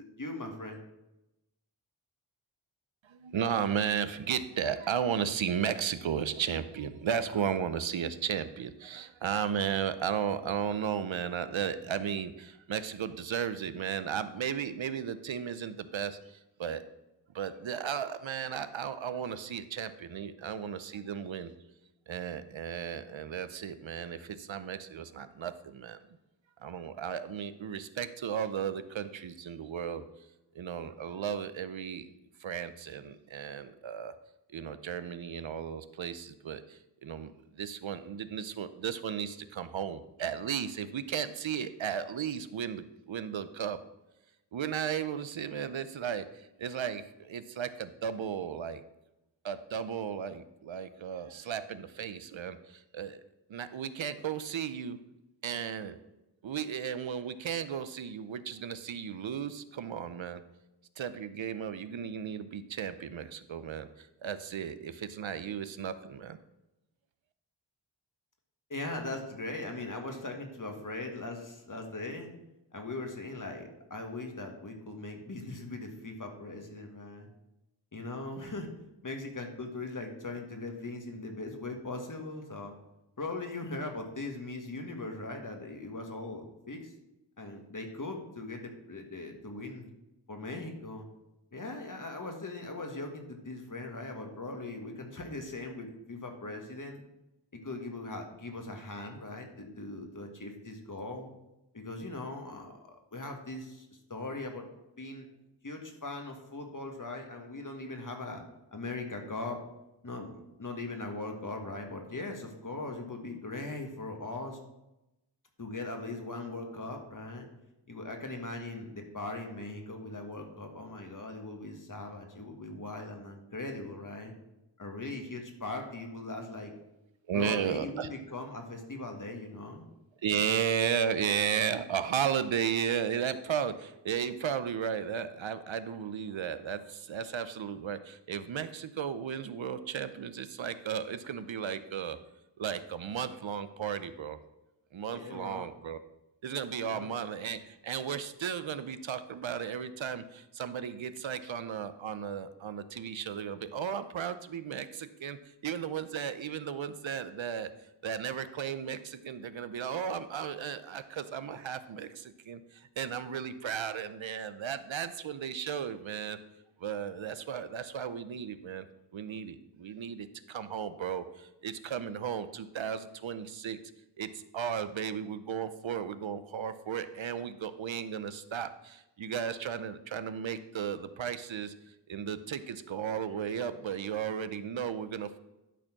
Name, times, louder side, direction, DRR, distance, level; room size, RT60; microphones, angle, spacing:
voice 1, 0.2-0.8 68.7-72.3 72.7-77.3 77.9-78.7 79.0-82.7 83.2-86.9 87.4-89.9 90.3-91.0 91.5-97.0 97.5-101.3 101.7-104.7 105.0-105.3 105.6-108.4 108.7-109.6 110.0-114.6 115.6-117.5 117.9-124.3 124.8-126.7 127.3-129.8 145.1-145.7 146.9-147.1, left 2 dB, 40° left, 3 dB, 1.7 m, -40 dB
voice 2, 3.0-16.8 17.3-21.5 22.1-26.0 26.6-30.0 30.5-32.1 32.4-34.1 34.5-43.8 44.5-48.8 49.4-53.2 53.5-55.0 55.4-56.0 56.4-60.4 61.0-66.4 127.3-128.1 130.2-142.2 142.6-144.4 144.9-146.0 146.4-155.4 155.6-157.7 158.0-166.4 166.8-168.9 169.1-173.8 174.2-181.7 182.1-185.4, right 8 dB, 75° right, 12 dB, 0.7 m, -34 dB
11.5 x 4.3 x 6.0 m, 0.93 s
wide cardioid pair, 65°, 46 cm